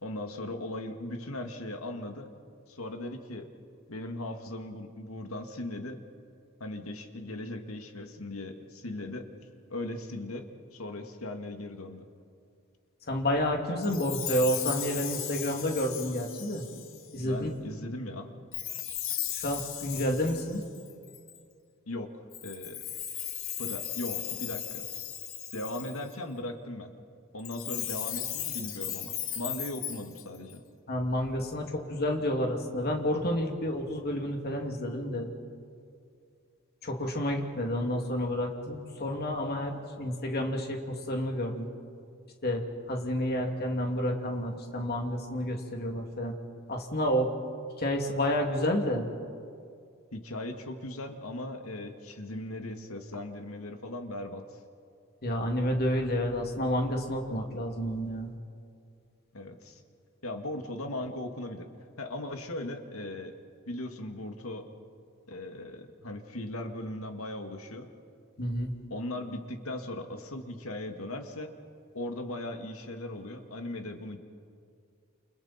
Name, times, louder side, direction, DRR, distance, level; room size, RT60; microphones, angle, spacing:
voice 1, 0.0-2.3 2.7-3.5 3.9-6.0 6.6-9.3 9.7-10.5 10.7-12.1 16.7-16.8 17.1-18.3 21.9-22.1 22.4-22.8 23.6-24.9 25.5-26.9 27.3-30.6 50.1-54.6 59.3-59.8 60.2-61.7 62.0-63.4 63.7-64.7 65.3-67.9 68.9-71.5 71.9-74.2, left 1 dB, 85° left, 5 dB, 2.1 m, -38 dB
voice 2, 13.1-16.6 17.1-17.5 19.3-20.6 30.9-35.3 36.8-41.7 42.4-42.6 42.9-46.3 46.7-47.3 47.8-49.1 55.2-58.3 68.4-68.7, equal, 50° left, 2 dB, 2.8 m, -30 dB
Chime, 13.8-17.2 18.5-21.4 22.3-26.1 27.4-30.5, left 11 dB, 70° left, 1.5 m, -37 dB
30.0 x 29.0 x 4.4 m, 2.3 s
head